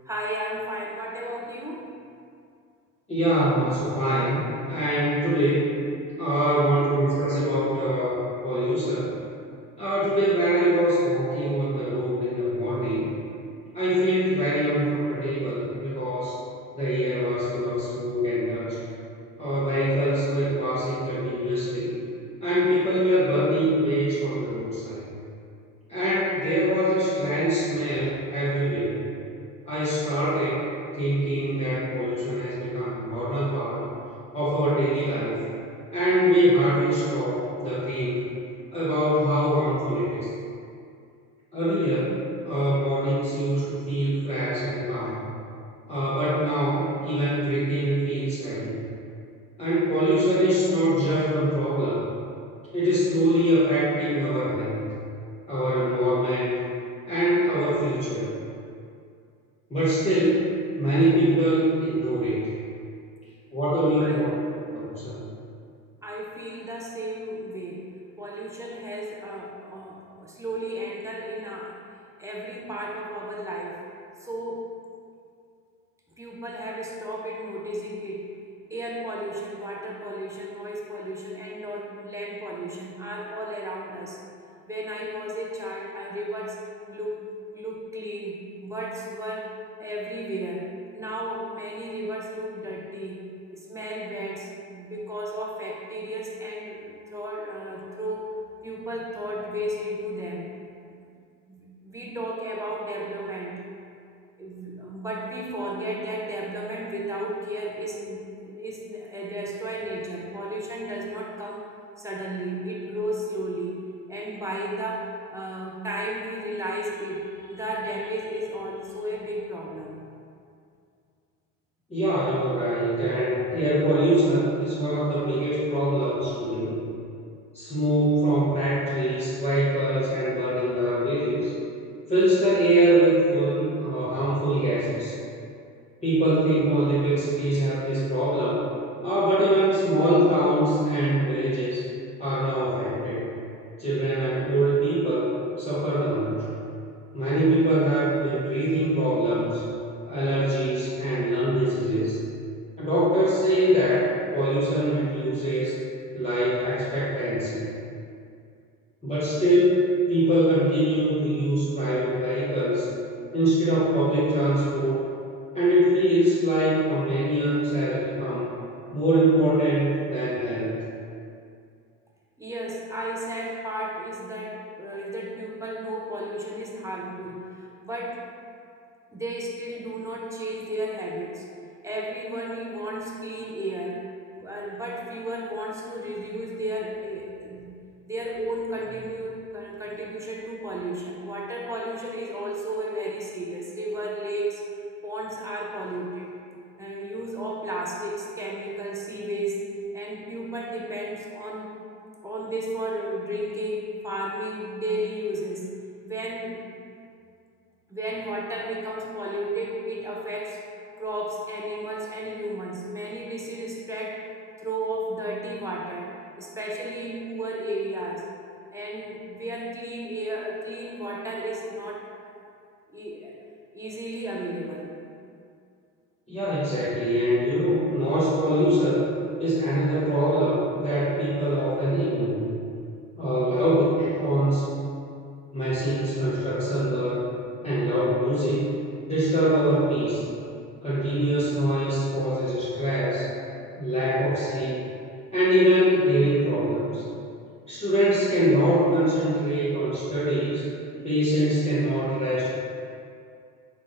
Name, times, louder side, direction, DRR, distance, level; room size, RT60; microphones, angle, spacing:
voice 1, 0.0-1.9 64.0-64.2 66.0-67.8 68.2-71.8 72.2-73.8 74.2-74.7 76.2-78.3 78.7-84.2 84.7-86.6 86.9-87.2 87.5-89.5 89.8-90.7 90.9-93.2 93.5-98.3 98.6-100.5 100.9-101.0 101.5-103.6 104.4-111.6 112.0-113.7 114.1-120.0 160.0-160.1 172.4-178.2 179.1-181.5 181.8-184.0 184.3-187.7 188.0-194.6 195.0-196.3 196.8-199.6 199.9-201.8 202.2-205.7 206.0-206.7 207.9-210.6 211.0-214.3 214.6-218.3 218.7-222.3 222.9-223.4 223.7-224.9, right 1 dB, 10° right, -3 dB, 0.6 m, -33 dB
voice 2, 3.1-5.7 6.2-9.1 9.8-13.1 13.7-16.3 16.7-18.8 19.4-21.9 22.4-25.0 25.9-29.0 29.7-30.6 30.9-33.8 34.3-35.4 35.9-38.2 38.7-40.3 41.5-42.1 42.4-45.2 45.9-48.7 49.6-52.1 52.7-54.8 55.5-56.6 57.1-58.4 59.7-60.5 60.8-62.5 63.5-64.3 64.7-65.2 121.9-126.8 127.5-131.5 132.1-135.2 136.0-138.6 139.0-141.8 142.2-143.3 143.8-145.3 145.6-146.5 147.1-149.6 150.1-152.2 152.8-155.8 156.1-157.7 159.0-159.8 160.1-162.9 163.3-165.0 165.5-168.5 168.9-170.8 226.3-229.0 229.4-232.5 233.2-234.7 235.5-237.2 237.6-238.7 239.1-240.3 240.8-243.3 243.8-244.8 245.3-247.0 247.7-250.6 251.0-252.5, right 1 dB, 15° left, -12 dB, 1.0 m, -23 dB
3.8 x 3.4 x 2.6 m, 2.3 s
supercardioid pair, 85°, 36 cm